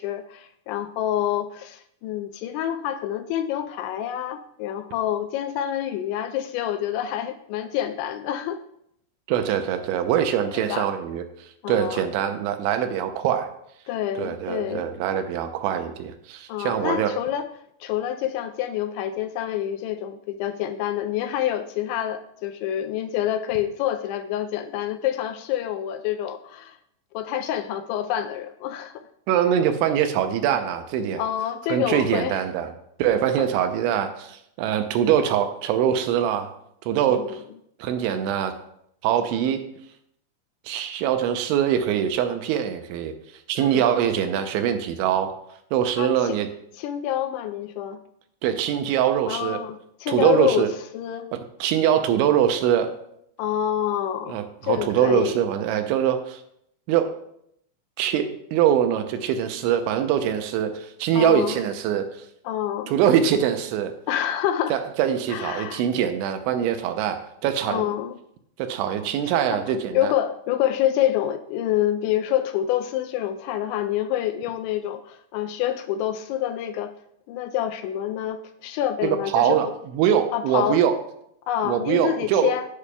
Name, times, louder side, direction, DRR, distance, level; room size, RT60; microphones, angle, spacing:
voice 1, 0.0-8.6 10.5-10.9 11.6-12.1 13.9-14.9 16.5-17.5 17.8-26.8 27.1-28.9 31.2-32.4 33.4-33.5 37.1-37.4 43.6-44.0 46.0-46.4 46.8-48.0 49.3-51.3 53.4-54.4 54.6-55.4 61.1-61.6 62.4-62.9 64.1-64.8 65.3-65.8 67.7-68.2 69.5-69.6 69.9-76.9 77.3-79.6 80.3-80.8 81.5-82.7, left 11 dB, 85° left, 8 dB, 2.7 m, -27 dB
voice 2, 9.3-11.2 11.7-13.5 14.2-17.1 29.3-31.2 31.7-32.7 33.0-36.5 36.8-37.4 37.8-38.6 39.0-39.6 40.7-43.1 43.5-45.4 45.7-46.5 48.4-49.6 50.1-50.7 51.3-52.9 54.3-56.4 56.9-57.1 58.0-62.2 62.9-63.9 64.7-67.8 68.6-70.1 79.0-79.7 79.9-81.0 81.6-82.5, right 9 dB, 80° right, 7 dB, 2.9 m, -23 dB
15.5 x 8.4 x 2.3 m, 0.73 s
omnidirectional pair, 5.6 m